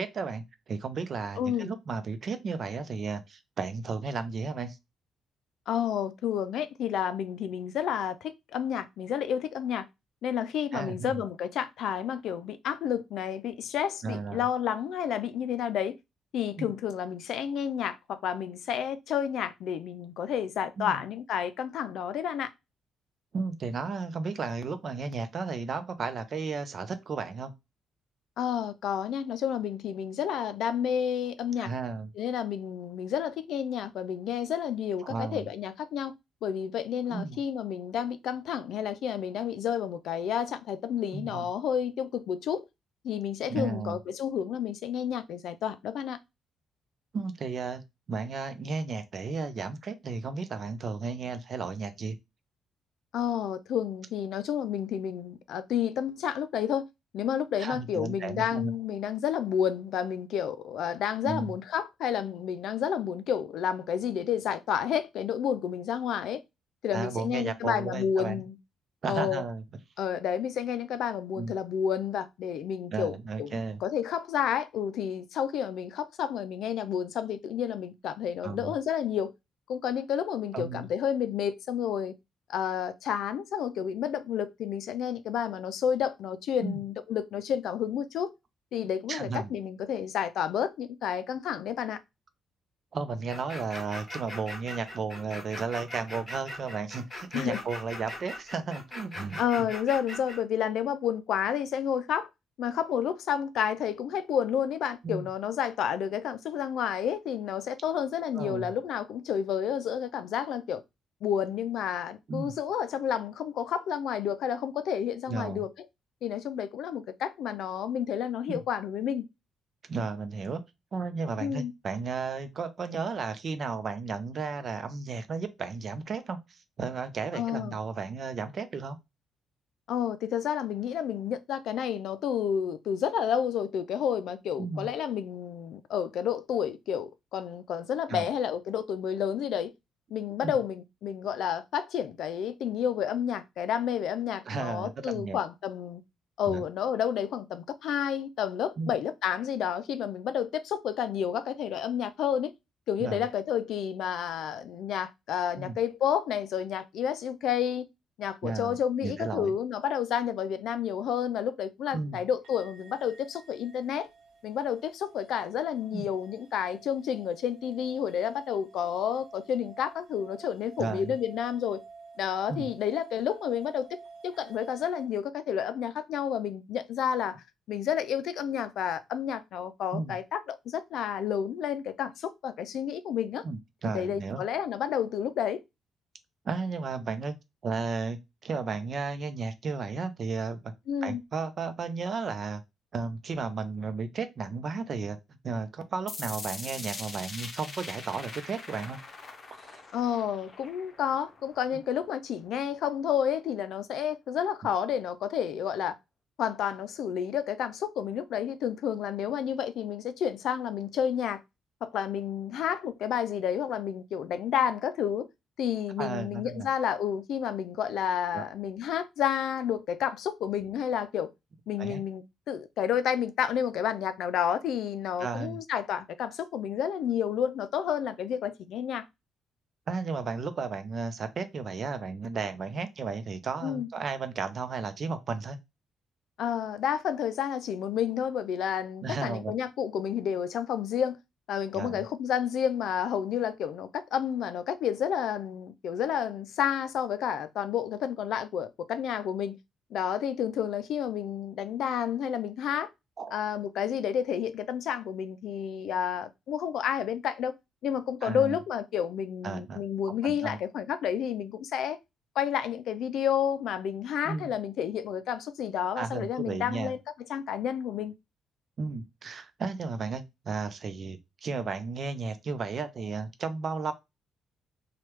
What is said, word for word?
stress đó bạn, thì không biết là những cái Ừm. lúc mà bị stress như vậy á thì, à, bạn thường hay làm gì hả bạn? Ờ, thường ấy thì là mình thì mình rất là thích âm nhạc, mình rất là yêu thích âm nhạc. Nên là khi mà À, mình rơi ừm. vào một cái trạng thái mà, kiểu, bị áp lực này, bị stress, Rồi, bị rồi. lo lắng hay là bị như thế nào đấy, thì Ừm. thường thường là mình sẽ nghe nhạc hoặc là mình sẽ chơi nhạc để mình có thể giải Ừm. tỏa những cái căng thẳng đó đấy bạn ạ. Ừm, thì đó, không biết là lúc mà nghe nhạc đó thì đó có phải là cái, a, sở thích của bạn hông? Ờ, có nha. Nói chung là mình thì mình rất là đam mê âm nhạc, À. thế nên là mình mình rất là thích nghe nhạc và mình nghe rất là nhiều các cái thể Ờ. loại nhạc khác nhau. Bởi vì vậy nên là Ừm. khi mà mình đang bị căng thẳng hay là khi mà mình đang bị rơi vào một cái, a, trạng thái tâm lý Ừm. nó hơi tiêu cực một chút, thì mình sẽ thường có À. cái xu hướng là mình sẽ nghe nhạc để giải tỏa đó bạn ạ. Ừm, thì, à, bạn, a, nghe nhạc để, a, giảm stress thì không biết là bạn thường hay nghe thể loại nhạc gì? Ờ, thường thì nói chung là mình thì mình, ờ, tùy tâm trạng lúc đấy thôi. Nếu mà lúc đấy mà, kiểu, Tâm mình trạng ha. đang mình đang rất là buồn và mình, kiểu, ờ, đang rất là Ừm. muốn khóc, hay là mình đang rất là muốn, kiểu, làm một cái gì đấy để giải tỏa hết cái nỗi buồn của mình ra ngoài ấy, thì là À, mình sẽ buồn nghe nghe những nhạc cái bài buồn mà thôi hả bạn? buồn. Ờ, ờ, đấy, mình sẽ nghe những cái bài mà buồn Ừm. thật là buồn và để mình, Rồi, kiểu ô kiểu, kê. có thể khóc ra ấy. Ừ, thì sau khi mà mình khóc xong rồi mình nghe nhạc buồn xong thì tự nhiên là mình cảm thấy nó đỡ Ừm. hơn rất là nhiều. Cũng có những cái lúc mà mình, kiểu, cảm thấy hơi mệt mệt, xong rồi, ờ, chán, xong rồi, kiểu, bị mất động lực thì mình sẽ nghe những cái bài mà nó sôi động, nó Ừm. truyền động lực, nó truyền cảm hứng một chút. Thì đấy cũng là cái cách để mình có thể giải tỏa bớt những cái căng thẳng đấy bạn ạ. Ơ, mình nghe nói là khi mà buồn nghe nhạc buồn là thì lại lại càng buồn hơn cơ mà bạn, nghe nhạc buồn lại giảm stress. Ờ, đúng rồi, đúng rồi. Bởi vì là nếu mà buồn quá thì sẽ ngồi khóc, mà khóc một lúc xong cái thấy cũng hết buồn luôn ấy bạn. Kiểu, Ừm. nó nó giải tỏa được cái cảm xúc ra ngoài ấy, thì nó sẽ tốt hơn rất là nhiều là Ờ. lúc nào cũng chơi với ở giữa cái cảm giác là, kiểu, buồn nhưng mà cứ Ừm. giữ ở trong lòng không có khóc ra ngoài được, hay là không có thể hiện ra ngoài Rồi. được ấy. Thì nói chung đấy cũng là một cái cách mà nó mình thấy là nó hiệu Ừm. quả đối với mình. Rồi, mình hiểu. Ơ, nhưng mà bạn ơi, Ừm. bạn, a, có có nhớ là khi nào bạn nhận ra là âm nhạc nó giúp bạn giảm stress hông? Bạn bạn kể về cái lần Ờ. đầu mà bạn, a, giảm stress được hông? Ờ, thì thật ra là mình nghĩ là mình nhận ra cái này nó từ từ rất là lâu rồi, từ cái hồi mà, kiểu, có Ừm. lẽ là mình ở cái độ tuổi, kiểu, còn còn rất là Ờ. bé hay là ở cái độ tuổi mới lớn gì đấy. Mình bắt đầu Ừm. mình mình, gọi là, phát triển cái tình yêu với âm nhạc, cái đam mê về âm nhạc À, nó thích âm từ nhạc. khoảng tầm, ờ, Ờ. nó ở đâu đấy khoảng tầm cấp hai, tầm lớp Ừm. bảy, lớp tám gì đó, khi mà mình bắt đầu tiếp xúc với cả nhiều các cái thể loại âm nhạc hơn ấy. Kiểu như, đấy Rồi. là cái thời kỳ mà nhạc, à, nhạc Ừm. K-pop này, rồi nhạc U-S, U-K, nhạc của châu Âu, Ờ, châu nhiều Mỹ thể các loại. thứ nó bắt đầu gia nhập vào Việt Nam nhiều hơn. Và lúc đấy cũng là Ừm. cái độ tuổi mà mình bắt đầu tiếp xúc với internet, mình bắt đầu tiếp xúc với cả rất là Ừm. nhiều những cái chương trình ở trên ti vi, hồi đấy là bắt đầu có có truyền hình cáp các thứ nó trở nên phổ biến ở Rồi. Việt Nam rồi. Đó, Ừm. thì đấy là cái lúc mà mình bắt đầu tiếp tiếp cận với cả rất là nhiều các cái thể loại âm nhạc khác nhau và mình nhận ra là mình rất là yêu thích âm nhạc và âm nhạc nó có Ừm. cái tác động rất là lớn lên cái cảm xúc và cái suy nghĩ của mình á. Ừm, Thì rồi, đấy mình đấy, hiểu. có lẽ là nó bắt đầu từ lúc đấy. A, nhưng mà bạn ơi, là khi mà bạn, a, nghe nhạc như vậy á thì, ờ, bạn bạn Ừm. có có có nhớ là, ờ, khi mà mình, ờ, bị stress nặng quá thì, ờ, ờ, có có lúc nào bạn nghe nhạc mà bạn không có giải tỏa được cái stress của bạn hông? Ờ, cũng có, cũng có Ừm. những cái lúc mà chỉ nghe không thôi ấy, thì là nó sẽ rất là Ừm. khó để nó có thể, gọi là, hoàn toàn nó xử lý được cái cảm xúc của mình lúc đấy. Thì thường thường là nếu mà như vậy thì mình sẽ chuyển sang là mình chơi nhạc, hoặc là mình hát một cái bài gì đấy, hoặc là mình, kiểu, đánh đàn các thứ. Thì À, mình mình nhận ra là, ừ, khi mà mình, gọi Rồi. là, mình hát ra được cái cảm xúc của mình, hay là, kiểu, mình Bạn hát mình mình tự cái đôi tay mình tạo nên một cái bản nhạc nào đó thì nó cũng Rồi. giải tỏa cái cảm xúc của mình rất là nhiều luôn, nó tốt hơn là cái việc là chỉ nghe nhạc. A, nhưng mà bạn lúc mà bạn, ờ, xả stress như vậy á, bạn đàn, bạn hát như vậy thì có Ừm. có ai bên cạnh hông hay là chỉ một mình thôi? Ờ, đa phần thời gian là chỉ một mình thôi, bởi vì là tất cả những cái nhạc cụ của mình thì đều ở trong phòng riêng, và mình có một cái Rồi. không gian riêng mà hầu như là, kiểu, nó cách âm và nó cách biệt rất là, kiểu, rất là xa so với cả toàn bộ cái phần còn lại của của căn nhà của mình. Đó, thì thường thường là khi mà mình đánh đàn hay là mình hát, à, một cái gì đấy để thể hiện cái tâm trạng của mình thì, à, cũng không có ai ở bên cạnh đâu. Nhưng mà cũng có À. đôi lúc mà, kiểu, mình À, à, mình một muốn mình ghi lại thôi. cái khoảnh khắc đấy thì mình cũng sẽ quay lại những cái video mà mình hát, hay Ừm. là mình thể hiện một cái cảm xúc gì đó và À, sau đấy là thú mình vị đăng nha. lên các cái trang cá nhân của mình. Ừm. A, nhưng mà bạn ơi, à, thì khi mà bạn nghe nhạc như vậy á thì, à, trong bao lâu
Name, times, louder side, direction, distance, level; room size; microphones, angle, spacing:
voice 1, 0.0-4.8 10.7-11.1 14.0-14.4 16.6-16.7 20.8-21.0 23.3-27.5 31.6-32.1 35.0-35.4 37.1-37.4 41.1-41.4 43.5-44.0 47.1-47.8 48.1-52.2 57.6-58.7 61.2-61.5 66.9-68.4 69.0-69.6 71.4-71.5 72.9-73.8 78.4-78.7 80.5-80.9 86.6-86.8 89.1-89.5 92.9-99.7 105.0-105.3 108.3-108.7 112.3-112.5 115.3-115.6 118.5-118.6 119.9-120.6 120.9-129.0 134.6-134.9 138.1-138.3 140.4-140.6 144.5-145.4 146.5-146.6 148.8-148.9 153.0-153.2 155.6-155.8 158.4-158.8 159.0-159.5 161.9-162.2 165.9-166.1 170.8-171.1 172.5-172.7 179.9-180.2 183.4-184.4 186.4-187.4 187.6-190.7 191.0-192.6 192.9-195.2 195.4-199.0 199.6-199.8 216.0-216.7 218.3-218.4 221.8-222.0 225.2-225.6 229.9-235.6 239.0-239.5 241.7-242.0 253.2-253.4 258.2-258.6 259.4-259.8 260.2-260.6 264.2-264.5 266.0-266.9 268.8-273.9, right 4 dB, 50° right, 0.6 m, -34 dB
voice 2, 1.4-1.7 5.7-9.9 10.2-16.0 16.3-22.5 28.4-31.7 32.2-36.1 36.4-42.7 43.0-46.2 53.1-56.9 57.1-66.4 66.8-68.6 69.1-69.4 70.0-79.3 79.7-82.1 82.5-88.3 88.7-92.0 97.3-97.6 99.4-102.3 102.6-110.8 111.2-115.7 116.2-119.3 121.4-121.7 127.3-127.8 129.9-139.7 140.1-146.0 146.4-152.5 152.9-157.9 158.2-164.1 164.4-171.8 172.2-173.9 174.2-183.5 183.9-185.6 190.9-191.2 199.9-206.0 206.4-211.4 211.8-215.3 215.6-221.3 221.7-229.1 233.6-233.9 236.4-241.2 241.5-249.6 249.9-252.9 253.3-257.5 257.8-262.0 262.4-267.0 267.3-268.1, left 9 dB, 75° left, 0.4 m, -30 dB
sound 1, 93.3-100.4, left 1 dB, 25° left, 1.2 m, -40 dB
sound 2, 162.4-175.1, right 4 dB, 85° right, 0.7 m, -52 dB
sound 3, 196.1-202.1, left 3 dB, 40° left, 0.8 m, -42 dB
3.1 x 2.3 x 3.0 m
cardioid pair, 90°, 0 cm